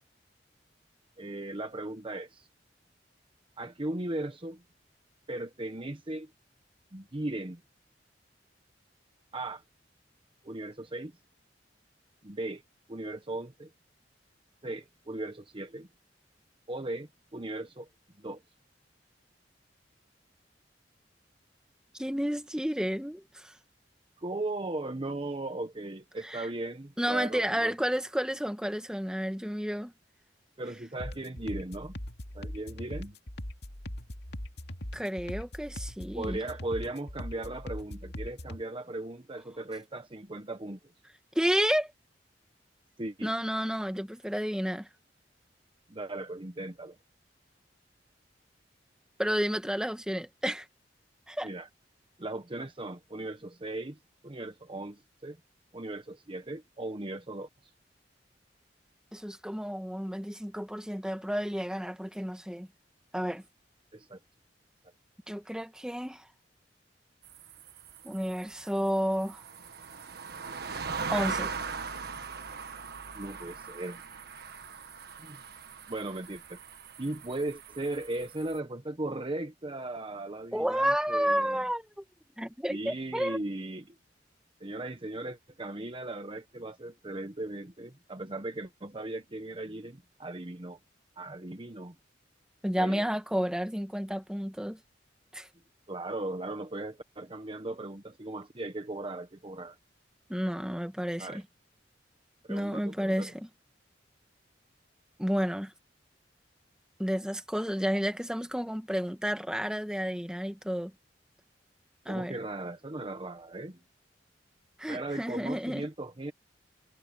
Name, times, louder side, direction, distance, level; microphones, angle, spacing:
voice 1, 1.2-2.5 3.6-4.6 5.3-6.3 6.9-7.6 9.3-9.6 10.4-11.1 12.2-12.6 12.9-13.7 14.6-15.9 16.7-17.9 18.2-18.4 24.2-27.7 30.6-31.9 32.3-33.2 36.1-40.8 43.0-43.3 45.9-47.0 51.4-51.7 52.2-54.0 54.2-55.4 55.7-57.7 63.9-64.2 73.1-74.0 75.2-75.4 75.9-76.6 77.0-81.6 82.7-83.9 84.6-90.8 91.2-91.9 92.8-93.0 95.9-99.8 101.2-101.4 102.4-103.3 112.1-113.8 114.9-116.3, right 2 dB, 30° right, 1.0 m, -37 dB
voice 2, 22.0-23.5 26.2-26.5 27.0-29.9 34.9-36.4 41.4-41.9 43.2-44.9 49.2-50.7 51.3-51.5 59.1-62.7 63.1-63.4 65.3-66.3 68.0-69.4 71.1-71.5 80.5-82.0 82.4-83.4 92.6-94.8 95.3-95.5 100.3-101.4 102.5-103.5 105.2-105.7 107.0-110.9 112.1-112.4 114.8-115.8, equal, 5° right, 1.8 m, -31 dB
sound 1, 31.0-38.6, left 1 dB, 65° left, 2.4 m, -40 dB
sound 2, 67.2-78.6, right 5 dB, 60° right, 1.6 m, -40 dB
head